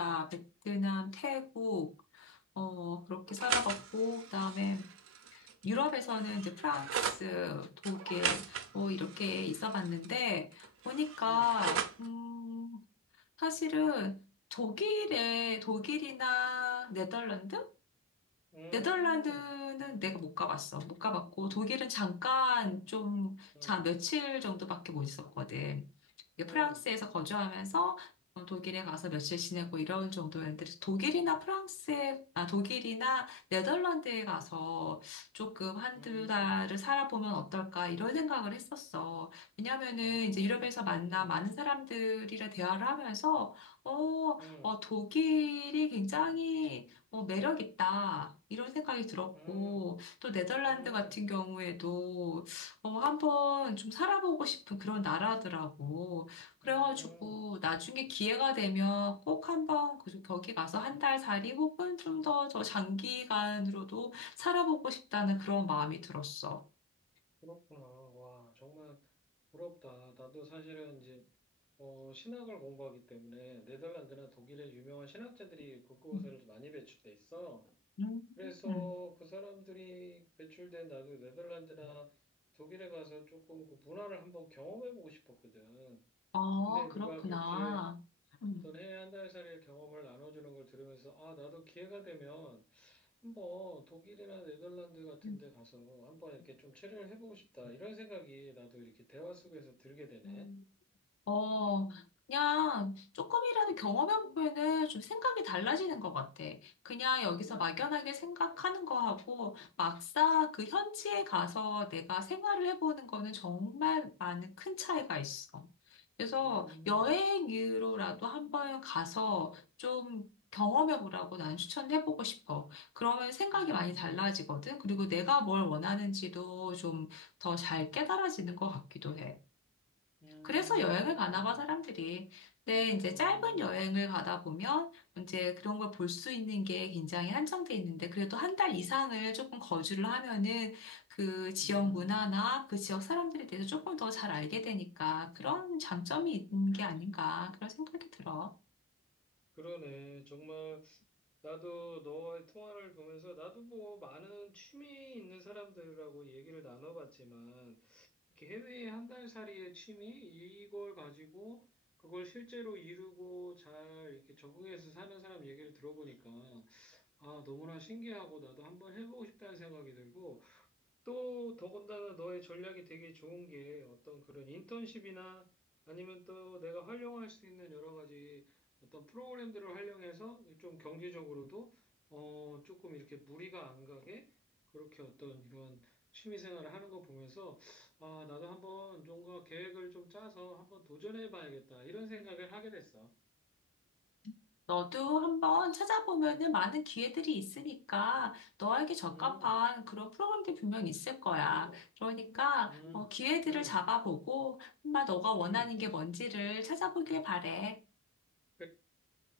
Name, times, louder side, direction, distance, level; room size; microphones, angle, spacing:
voice 1, 0.0-4.9 5.3-12.8 13.4-14.2 14.5-17.7 18.7-25.9 26.4-28.1 28.4-66.6 76.1-76.3 78.0-78.4 78.7-78.9 86.3-88.0 88.4-88.7 95.2-95.4 100.2-100.6 101.3-102.0 102.3-115.7 116.2-120.3 120.5-129.4 130.4-134.9 135.2-148.5 194.3-194.4 194.7-207.8, left 5 dB, 65° left, 0.4 m, -35 dB
sound 1, 3.3-7.2 7.8-10.2 10.5-12.1, right 7 dB, 70° right, 0.5 m, -39 dB
voice 2, 11.2-11.5 18.5-19.4 23.5-23.8 26.4-26.8 28.8-29.0 35.9-36.6 40.0-40.7 41.1-41.3 44.4-44.7 49.3-49.8 50.7-51.2 56.6-57.4 67.4-69.1 69.5-71.3 71.8-77.7 78.4-82.1 82.5-86.0 86.6-87.9 88.6-100.5 107.4-107.9 116.4-117.1 123.5-124.0 130.2-131.7 133.1-133.7 141.6-142.3 149.6-151.0 151.4-158.1 158.4-161.7 162.0-170.7 171.1-175.5 175.9-181.8 182.1-184.3 184.7-193.1 199.1-199.5 202.7-203.1 203.4-203.8 205.4-205.7 208.6-208.7, equal, 5° left, 0.5 m, -50 dB
3.6 x 2.5 x 4.5 m
head